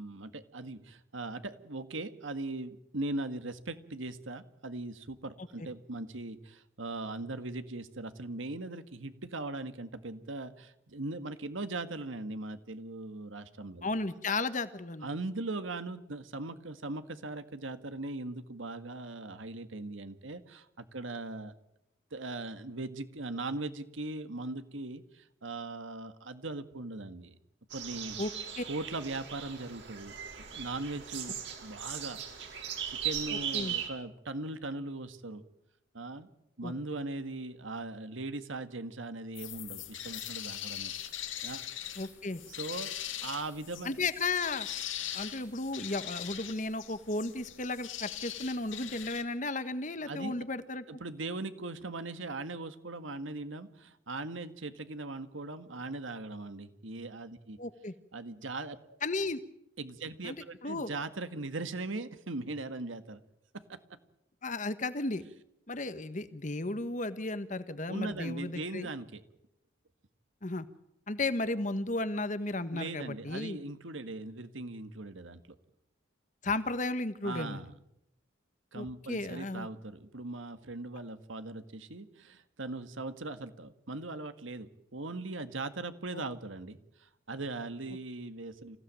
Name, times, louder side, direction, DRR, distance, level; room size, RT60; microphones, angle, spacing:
voice 1, 0.0-13.9 15.0-21.5 22.1-27.3 27.7-28.2 28.7-32.2 32.9-35.4 35.9-36.3 36.6-41.6 42.5-43.0 43.2-44.0 50.1-50.4 50.9-57.6 58.1-59.0 59.8-63.2 63.5-63.8 67.9-69.2 72.7-75.4 77.2-77.7 78.7-88.8, right 2 dB, 80° right, 10 dB, 1.7 m, -40 dB
voice 2, 13.8-15.1 28.2-28.3 28.5-28.6 33.5-33.7 36.6-36.7 42.0-42.4 43.8-44.7 45.1-50.8 57.6-57.9 59.0-59.4 60.2-60.9 64.4-65.2 65.7-68.9 70.4-70.7 71.1-73.6 76.4-77.6 78.7-79.7 86.1-86.2, left 2 dB, 40° left, 12 dB, 1.3 m, -34 dB
sound 1, 27.7-33.9, right 8 dB, 60° right, 4.5 m, -38 dB
sound 2, 39.3-49.2, left 11 dB, 80° left, 2.5 m, -41 dB
26.5 x 16.0 x 8.9 m, 0.84 s
head